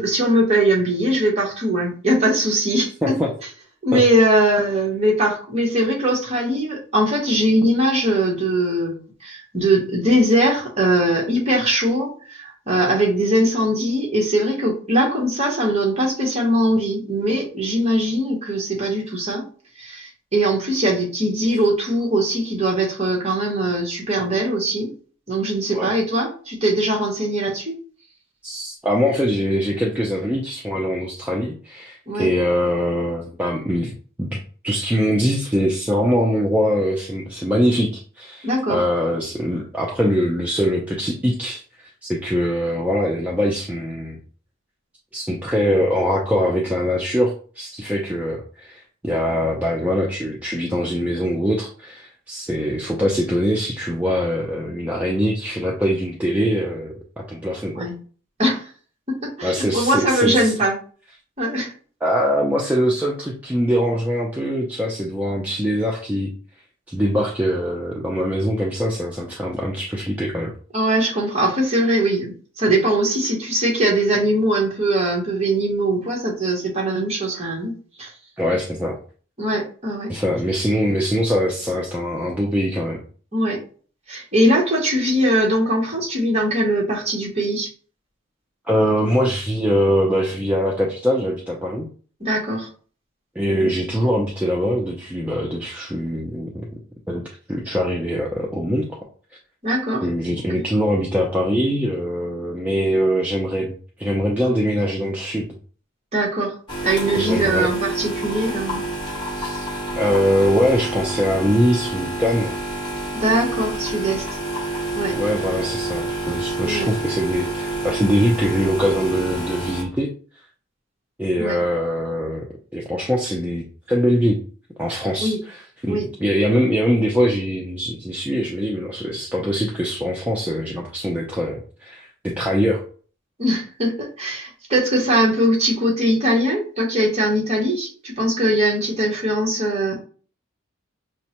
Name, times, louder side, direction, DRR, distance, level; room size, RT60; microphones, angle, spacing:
voice 1, 0.0-3.2 3.8-9.0 9.2-19.5 19.8-24.9 25.3-27.7 32.1-32.3 38.4-38.8 57.7-57.9 58.4-58.6 59.1-60.7 61.4-61.7 70.7-77.7 78.0-78.1 79.4-80.1 83.3-83.6 84.1-87.7 92.2-92.7 93.6-93.7 99.6-100.0 106.1-106.5 106.8-108.8 113.1-114.3 114.9-115.2 116.6-116.9 121.4-121.6 124.9-125.4 125.9-126.1 133.4-140.0, right 1 dB, 30° right, -1 dB, 1.0 m, -21 dB
voice 2, 28.4-33.9 34.2-44.2 45.1-57.9 59.4-60.5 62.0-66.3 66.9-70.5 78.4-79.0 80.1-83.1 88.7-91.9 93.4-96.8 97.1-97.2 97.5-99.0 100.0-105.5 107.1-107.7 109.3-109.6 109.9-112.6 115.1-120.1 121.2-122.4 122.7-124.4 124.8-132.8, equal, 5° right, -2 dB, 0.4 m, -22 dB
sound 1, 106.7-119.8, right 2 dB, 20° left, 1.0 m, -28 dB
6.1 x 2.1 x 2.9 m, 0.42 s
head